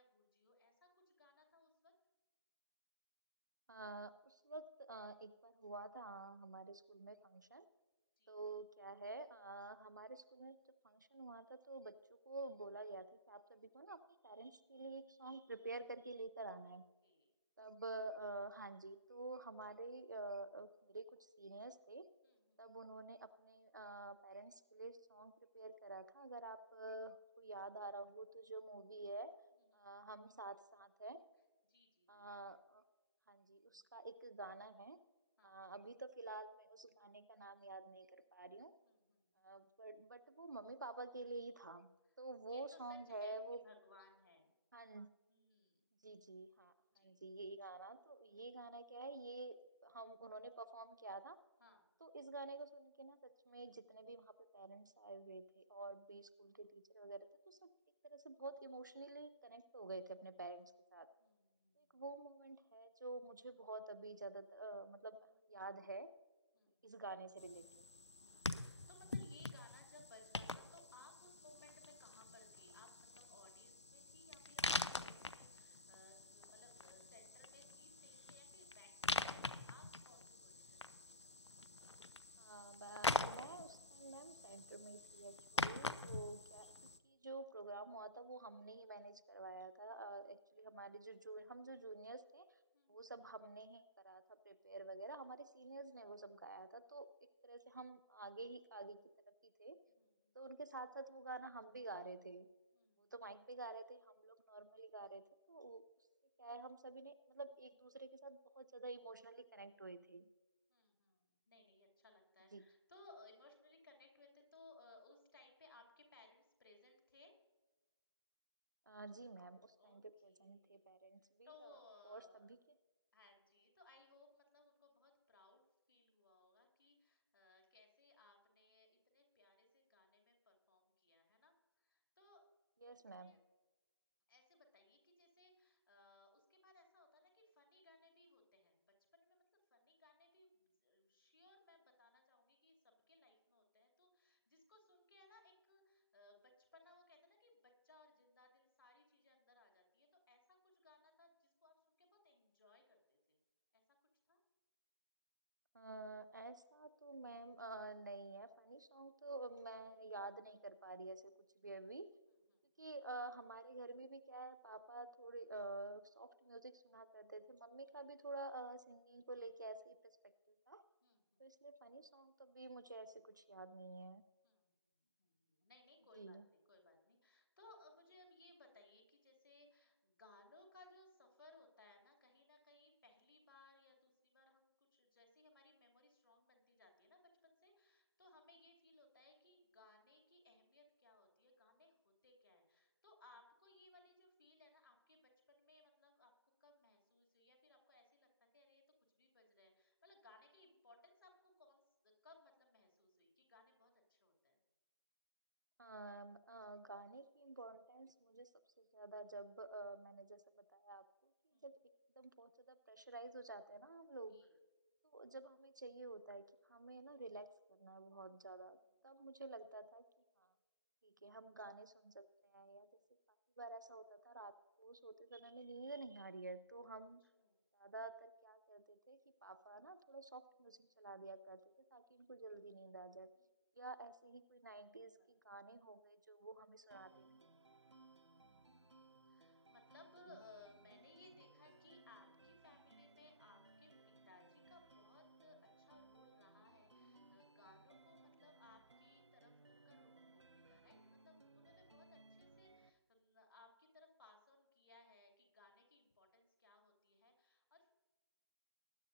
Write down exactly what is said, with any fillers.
बुझियो, ऐसा कुछ गाना था उस वक़्त? अ, उस वक़्त अ, एक बार हुआ था हमारे स्कूल में फंक्शन। जी। तो क्या है अ, हमारे स्कूल में जब फंक्शन हुआ था तो बच्चों को बोला गया था कि आप सभी को ना अपने पेरेंट्स के लिए एक सॉन्ग प्रिपेयर करके लेकर आना है। ओके। तब अ, हाँ जी, तो हमारे अ अ, मेरे कुछ सीनियर्स थे, हुँ, हुँ। तब उन्होंने अपने अ, पेरेंट्स के लिए सॉन्ग प्रिपेयर करा था। अगर आप को याद आ रहा हो तो जो मूवी है हुँ, हुँ। अ, हम साथ-साथ हैं। जी, जी, अ जी। अ, हाँ जी, उसका एक गाना है। अ, हाँ, हाँ। अभी तो फ़िलहाल मैं उस गाने का नाम याद नहीं कर पा रही हूँ। हुँ, हुँ, हुँ। अ, बट बट वो मम्मी-पापा के लिए ही था। तो ये वो तो सॉन्ग सच है है कि वो भगवान है। हाँ, हुँ। जी, जी, हाँ, हाँ जी। जी, यही गाना तो ये गाना क्या है ये हम उन्होंने परफ़ॉर्म किया था। हाँ। तो इस गाने को सुन के ना सच में जितने भी वहाँ पे पेरेंट्स आए हुए थे और भी स्कूल के टीचर वगैरह थे, तो सब एक तरह से बहुत इमोशनली कनेक्ट हो गए थे अपने पेरेंट्स के साथ। हुँ, हुँ, तो एक वो मोमेंट है जो मुझे बहुत अभी ज़्यादा अ, मतलब याद है हुँ, इस हुँ। गाने से रिलेटेड। तो मतलब ये गाना जब बज रहा था तो आप उस मोमेंट में कहाँ पर थी? आप मतलब ऑडियंस में थी या फिर आप स्टेज के अ, मतलब अ, सेंटर में थी स्टेज के या फिर बैक साइड में थी? आप कौन-सी पोज़ीशन में थी तब? हाँ, ब मैं उस टाइम मैम सेंटर में ही थी एक्चुअली तो क्या क्योंकि जो प्रोग्राम हुआ था वो हमने ही मैनेज करवाया था अ, एक्चुअली हमारे जो जू हम जो जूनियर्स थे हुँ, वो हुँ। सब हमने ही करा था प्रिपेयर वगैरह, हमारे सीनियर्स ने वो सब गाया था तो एक तरह से हम आगे ही आगे की तरफ ही थे। हुँ, हुँ। तो उनके साथ-साथ वो गाना हम भी गा रहे थे। हुँ, वो तो हुँ। माइक पे गा रहे थे, हम लोग नॉर्मली गा रहे थे तो उ उससे क्या है हम सभी ने मतलब एक-दूसरे के साथ बहुत ज़्यादा इमोशनली कनेक्ट हुए थे। हुँ, हुँ। नहीं, नहीं, अच्छा लगता है। जी। तो अ, इमोशनली कनेक्ट हुए थे तो अ, उस टाइम पे आपके पेरेंट्स प्रेज़ेंट थे? अ, जी मैम, उस टाइम पे ओके। प्रेज़ेंट थे पेरेंट्स भी तो अ, ऑफ़ कोर्स अ, तभी के हाँ जी, तो आई होप मतलब उनको बहुत प्राउड फ़ील हुआ होगा कि अ, कैसे आपने इतने प्यारे से गाने में परफ़ॉर्म किया, है ना? तो यस मैम। मुझे ऐसे बताइए कि जैसे अ, उसके बाद ऐसा होता है ना कि फनी गाने भी होते हैं बचपन में मतलब फनी गाने भी श्योर मैं बताना चाहूंगी कि सबके लाइफ में होते हैं तो जिसको सुन के है ना एक अ, बचपना वो कहते हैं ना कि बच्चा और जिंदा दिल सारी चीजें अंदर आ जाती है तो ऐसा कुछ गाना था जिसको आप सुन के बहुत एंजॉय करते थे ऐसा कुछ था। अ, ऐसा तो मैम अ, नहीं है, फ़नी सॉन्ग तो मैं याद नहीं कर पा रही ऐसे कुछ भी अभी। हम्म, हम्म, क्योंकि अ, हमारे घर में भी क्या है पापा थोड़े अ, सॉफ्ट म्यूज़िक सुना करते थे, मम्मी का भी थोड़ा अ, सिंगिंग को लेके ऐसे ही पर्सपेक्टिव था। हम्म, तो हम्म, इसलिए फ़नी सॉन्ग तो अभी मुझे ऐसे कुछ याद नहीं है। हुँ, हुँ। नहीं, नहीं, कोई बात जी। नहीं, कोई बात नहीं। तो अ, मुझे अब ये बताइए कि जैसे गानों का जो सफ़र होता है ना, कहीं न कहीं पहली बार या दूसरी बार हम कुछ जैसे ही हमारी मेमोरी स्ट्रॉन्ग बनती जाती है ना बचपन से, तो हमें ये फ़ील होता है कि गाने की अहमियत क्या होती है, गाने होते क्या हैं? तो आपको ये वाली जो फ़ील है ना, आपके बचपन में मतलब आपको कब महसूस हुई या फिर आपको ऐसे ही लगता है कि अरे ये तो कुछ भी बज रहा है? मतलब गाने की इम्पोर्टेंस आपको कौन स कब मतलब महसूस हुई कि गाने बहुत अच्छे होते हैं? अम, अ, गाने की इम्पोर्टेंस मुझे सबसे ज़्यादा जब अ, मैंने जैसे बताया आपको कि हुँ, जब एकदम बहुत ज़्यादा प्रेशराइज़ हो जाते हैं ना हम लोग, जी। तो जब हमें चाहिए होता है कि हमें ना रिलैक्स करना है बहुत ज़्यादा, तब मुझे लगता था कि हाँ, ठीक है हम गाने सुन सकते हैं या जैसे काफ़ी बार ऐसा होता था रात को सोते समय में नींद नहीं आ रही है, तो हम अच्छा। ज़्यादातर क्या करते थे कि पापा ना थोड़ा सॉफ्ट म्यूज़िक चला दिया करते थे ताकि इनको जल्दी नींद आ जाए। या ऐसे ही कोई नाइंटीज़ के गाने हो गए जो वो हमें सुनाते थे। मतलब अ, मैंने ये देखा कि आपकी फैमिली में आपके पिताजी का बहुत अच्छा रोल रहा है अ, गानों को मतलब आपकी तरफ उनका रोल मोड़ने का राइट मतलब उन्होंने बहुत अच्छे से अम, आपकी तरफ पास ऑन किया है कि गाने की इम्पोर्टेंस क्या होती है और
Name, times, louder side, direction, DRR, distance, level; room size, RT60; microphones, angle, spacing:
voice 1, 0.0-1.9 8.2-8.3 17.0-17.3 22.2-22.6 29.7-29.8 31.6-32.4 33.7-33.9 35.4-35.6 38.8-39.5 42.5-44.5 45.3-45.8 46.9-47.2 48.2-48.4 51.6-51.9 61.2-62.0 66.5-67.0 68.2-81.1 92.7-93.1 99.9-100.4 102.7-103.1 110.7-117.3 119.8-120.0 120.2-120.9 121.4-122.5 123.1-125.6 125.9-132.5 133.0-133.4 134.3-138.8 139.1-139.4 139.7-153.4 153.7-153.8 154.3-154.4 162.5-162.6 167.9-168.0 171.0-171.4 174.4-174.7 175.2-192.0 192.2-196.3 196.6-198.3 198.5-198.8 199.1-204.6 211.5-211.7 214.3-214.5 219.2-219.3 222.8-223.0 227.3-227.6 230.5-230.7 233.3-233.4 234.9-235.3 238.3-257.9, left 2 dB, 50° left, 2 dB, 2.6 m, -66 dB
voice 2, 3.7-7.7 8.3-10.6 10.8-16.8 17.6-22.0 22.6-29.3 29.7-31.2 32.1-32.8 33.3-35.0 35.4-38.7 39.4-43.6 44.7-45.1 46.0-49.6 49.8-51.4 52.0-57.7 58.0-61.1 61.8-65.2 65.5-66.1 66.8-67.7 68.6-68.7 82.4-86.7 87.0-92.6 92.9-97.1 97.4-99.0 99.4-99.8 100.4-102.5 103.0-105.8 106.4-110.3 112.5-112.6 118.9-121.8 122.0-122.6 132.8-133.4 155.7-161.3 161.6-162.1 162.8-170.0 170.5-170.8 171.4-174.2 176.2-176.4 205.8-208.5 208.8-211.3 211.6-211.7 212.2-214.4 215.0-218.8 219.0-220.0 221.0-222.9 223.6-224.5 224.8-227.2 227.7-231.6 231.9-233.3 233.8-237.5 240.3-240.4, right 2 dB, 40° right, 12 dB, 0.5 m, -50 dB
sound 1, 67.4-87.0, left 3 dB, 80° left, 0.8 m, -45 dB
sound 2, 236.9-252.9, right 3 dB, 75° right, 0.9 m, -65 dB
20.0 x 10.5 x 2.6 m, 1.2 s
figure-of-eight pair, 165°, 15 cm